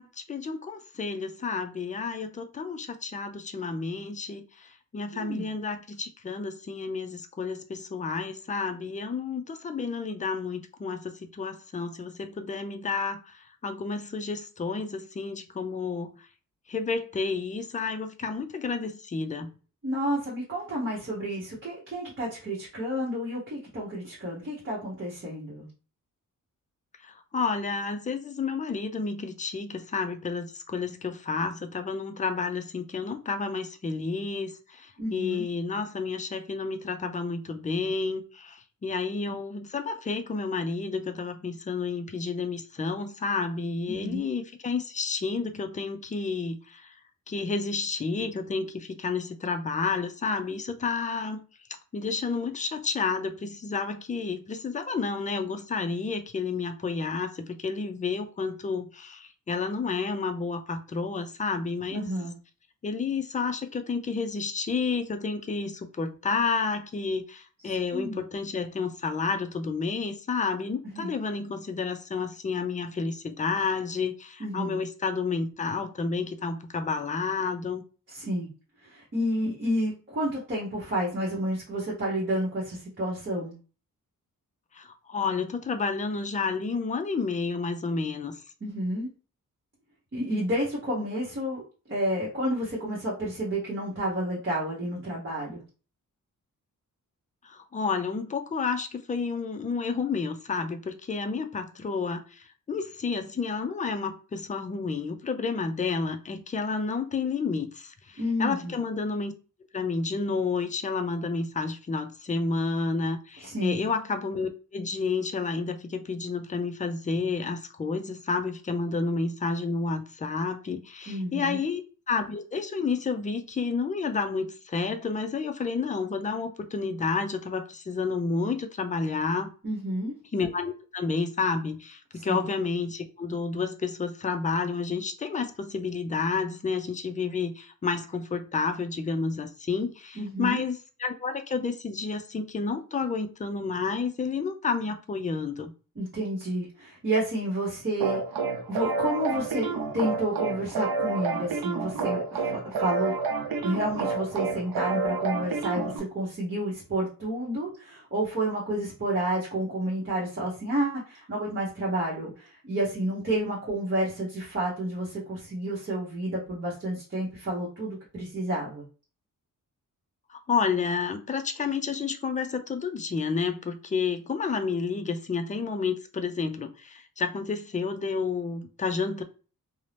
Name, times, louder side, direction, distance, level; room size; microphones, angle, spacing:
voice 1, 0.0-16.3 16.7-19.5 27.0-46.9 47.3-51.4 51.9-62.1 62.8-77.8 84.7-88.4 97.4-109.3 109.7-121.8 122.1-129.5 130.3-145.7 170.3-179.2, left 4 dB, 25° left, 0.3 m, -30 dB
voice 2, 5.1-5.5 19.8-25.7 35.0-35.4 43.9-44.2 61.9-62.3 67.6-68.2 70.9-71.1 74.4-74.8 78.1-78.5 78.8-83.5 88.6-89.1 90.1-91.6 91.9-95.6 108.2-108.7 113.4-113.8 121.1-121.6 129.6-130.1 132.1-132.4 140.2-140.6 146.0-148.2 148.7-153.1 153.6-168.8, right 1 dB, 35° right, 0.9 m, -30 dB
sound 1, 148.0-156.0, right 4 dB, 90° right, 0.6 m, -29 dB
2.6 x 2.0 x 3.2 m
wide cardioid pair, 135°, 34 cm